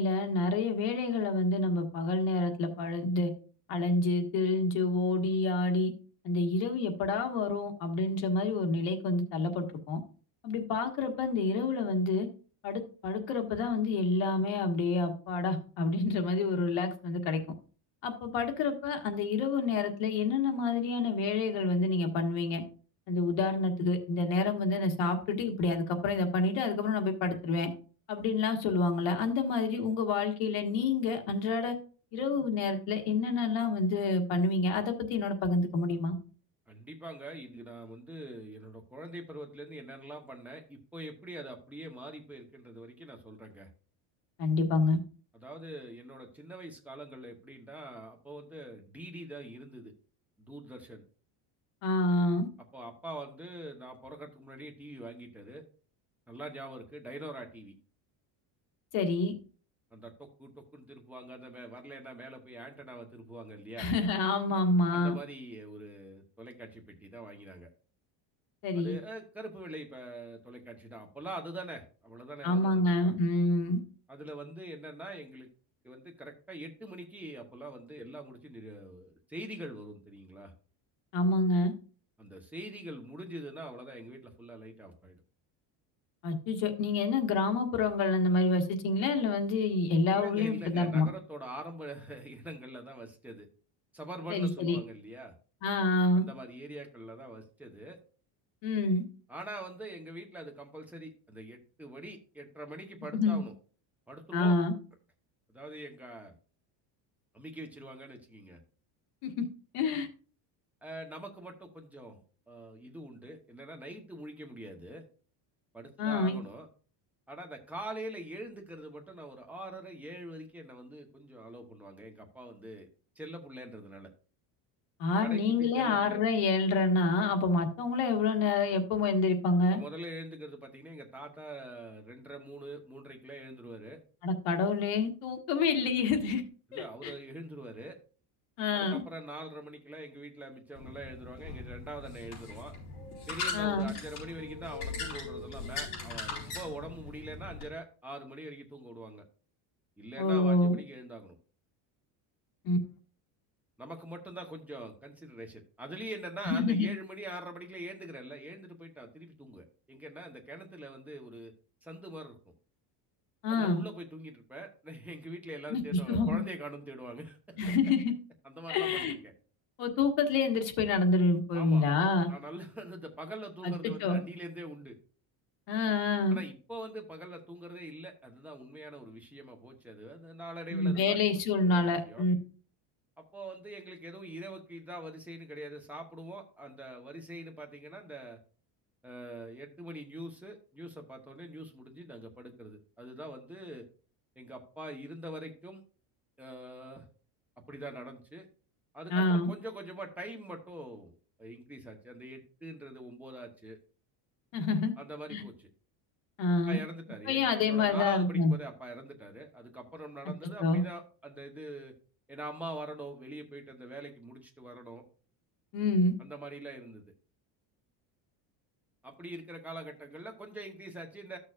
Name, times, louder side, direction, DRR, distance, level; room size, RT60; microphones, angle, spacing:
voice 1, 0.0-3.3 3.7-5.9 6.2-10.0 10.4-12.3 12.6-17.4 18.0-22.6 23.1-27.7 28.1-31.7 32.1-36.1 44.4-45.0 51.8-52.5 58.9-59.3 63.8-65.1 68.6-68.9 72.4-73.8 81.1-81.7 86.2-91.1 94.3-94.8 95.6-96.3 98.6-99.0 103.1-103.4 104.3-104.7 109.2-109.3 109.7-110.1 116.0-116.4 125.0-129.8 134.2-136.4 136.7-137.1 138.6-139.0 143.5-143.9 150.2-150.8 152.6-152.8 156.4-156.9 163.4-163.8 165.7-166.4 167.6-168.1 168.7-169.1 169.8-172.3 173.6-173.7 174.0-174.2 175.7-176.4 180.7-182.3 199.1-199.5 204.5-204.9 205.3-205.4 206.4-206.8 207.3-208.5 210.6-210.8 215.7-216.1, left 3 dB, 65° left, 4 dB, 1.6 m, -28 dB
voice 2, 36.7-43.7 45.3-49.9 50.4-51.0 52.7-55.6 56.3-57.7 59.9-63.9 64.9-67.7 68.7-73.1 74.1-75.5 75.8-80.5 82.2-85.2 90.1-93.5 93.9-95.3 96.1-98.0 99.3-103.5 104.1-104.6 105.5-106.3 107.3-108.6 110.8-115.1 115.7-116.7 117.3-122.9 123.2-124.1 125.2-126.2 129.7-134.0 136.7-138.0 138.7-142.8 143.3-149.2 150.0-151.4 153.8-161.5 161.8-162.5 163.5-167.7 168.4-169.3 171.5-171.9 172.3-175.0 176.3-182.3 183.2-188.4 189.0-193.8 194.4-195.8 196.4-197.1 197.7-198.5 198.9-203.8 205.0-205.7 206.7-211.9 212.3-215.0 216.2-217.1 219.0-221.4, right 1 dB, 5° right, 2 dB, 0.9 m, -44 dB
sound 1, 140.7-147.7, left 4 dB, 50° left, 4.3 m, -40 dB
13.0 x 6.5 x 2.4 m, 0.39 s
cardioid pair, 170°, 48 cm